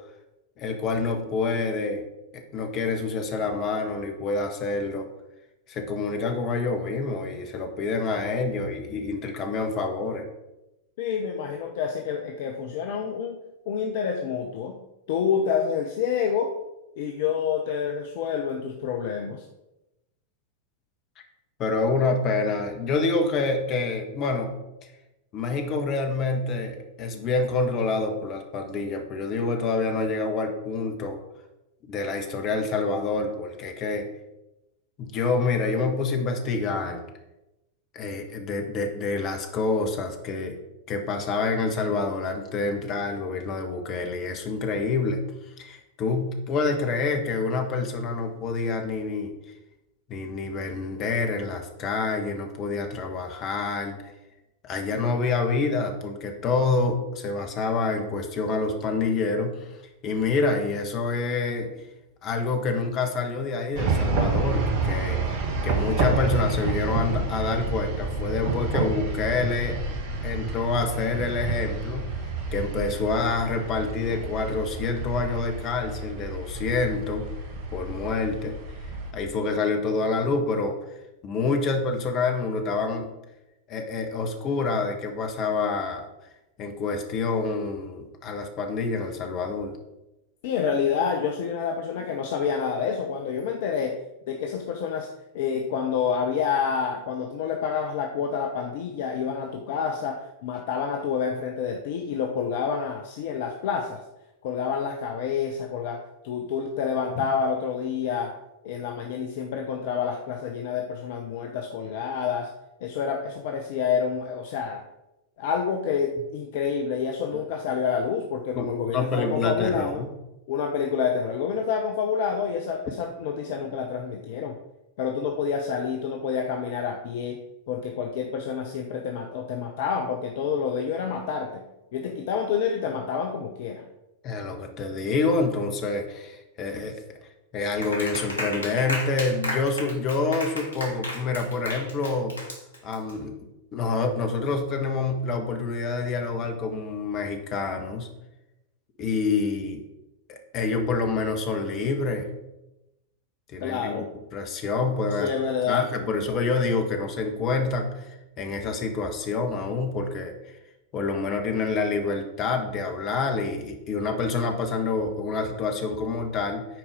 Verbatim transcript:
el cual no puede, no quiere ensuciarse la mano ni puede hacerlo. Se comunica con ellos mismos y se lo piden a ellos y, y intercambian favores. Sí, me imagino que así que, que funciona un, un- un interés mutuo. Tú te haces el ciego y yo te resuelvo en tus problemas. Pero es una pena. Yo digo que, que, bueno, México realmente es bien controlado por las pandillas, pero yo digo que todavía no ha llegado al punto de la historia de El Salvador, porque es que yo, mira, yo me puse a investigar eh, de, de- de las cosas que, que pasaban en El Salvador antes de entrar al gobierno de Bukele, y eso es increíble. Tú puedes creer que una persona no podía ni, ni, ni, ni vender en las calles, no podía trabajar. Allá no había vida porque todo se basaba en cuestión a los pandilleros. Y mira, y eso es algo que nunca salió de ahí, de El Salvador, que, que muchas personas se vinieron a, a dar cuenta. Fue después que Bukele entró a ser el ejemplo, que empezó a repartir de cuatrocientos años de cárcel, de doscientos por muerte. Ahí fue que salió todo a la luz, pero muchas personas del mundo estaban eh, eh, oscuras de qué pasaba en cuestión a las pandillas en El Salvador. Sí, en realidad yo soy una de las personas que no sabía nada de eso. Cuando yo me enteré de que esas personas, eh, cuando había, cuando tú no le pagabas la cuota a la pandilla, iban a tu casa, mataban a tu bebé enfrente de ti y lo colgaban así en las plazas. Colgaban la cabeza, colgaban, tú, tú te levantabas el otro día en la mañana y siempre encontraba las plazas llenas de personas muertas colgadas. Eso era, eso parecía, era un, o sea, algo que increíble y eso nunca salió a la luz porque como el gobierno Una estaba película de terror. confabulado, una película de terror. El gobierno estaba confabulado y esa, esa noticia nunca la transmitieron. Pero tú no podías salir, tú no podías caminar a pie, porque cualquier persona siempre te mató, te mataban, porque todo lo de ellos era matarte. Ellos te quitaban tu dinero y te mataban como quiera. Es lo que te digo, entonces eh, es algo bien sorprendente. Yo, su- yo supongo, mira, por ejemplo, am, no- nosotros tenemos la oportunidad de dialogar con mexicanos y ellos por lo menos son libres, tienen libre Claro, expresión, pueden sí es expresarse. verdad. Por eso que yo digo que no se encuentran en esa situación aún, porque por lo menos tienen la libertad de hablar y, y una persona pasando una situación como tal.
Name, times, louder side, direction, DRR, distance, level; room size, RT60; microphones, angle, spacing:
voice 1, 0.6-2.0 2.3-5.1 5.7-10.3 21.6-24.5 25.3-31.2 31.8-34.1 35.0-37.0 37.9-40.6 40.9-45.2 45.6-49.3 50.1-54.0 54.6-59.7 60.0-61.7 62.2-65.4 65.6-69.8 70.2-77.3 77.7-78.6 79.1-80.8 81.2-83.1 83.7-86.1 86.6-89.7 107.1-107.2 118.5-120.1 134.2-137.0 137.5-142.4 142.8-148.1 149.0-149.8 150.3-152.3 153.5-154.0 154.3-155.3 155.7-158.1 158.4-160.3 160.9-166.6, left 4 dB, 35° left, 4 dB, 1.4 m, -27 dB
voice 2, 11.0-13.4 13.7-14.8 15.1-16.5 17.0-19.4 90.4-94.0 94.3-95.1 95.3-104.0 104.4-106.0 106.2-108.3 108.6-112.5 112.8-114.8 115.4-120.0 120.5-124.5 125.0-127.4 127.7-131.6 131.9-133.8 153.6-154.1 155.2-155.8, left 7 dB, 50° left, 3 dB, 0.7 m, -28 dB
sound 1, 63.8-79.1, right 3 dB, 45° right, 1.3 m, -29 dB
Clapping, 137.8-143.1, left 1 dB, 80° left, 1.4 m, -33 dB
9.0 x 4.7 x 5.1 m, 0.94 s
figure-of-eight pair, 90°, 0 cm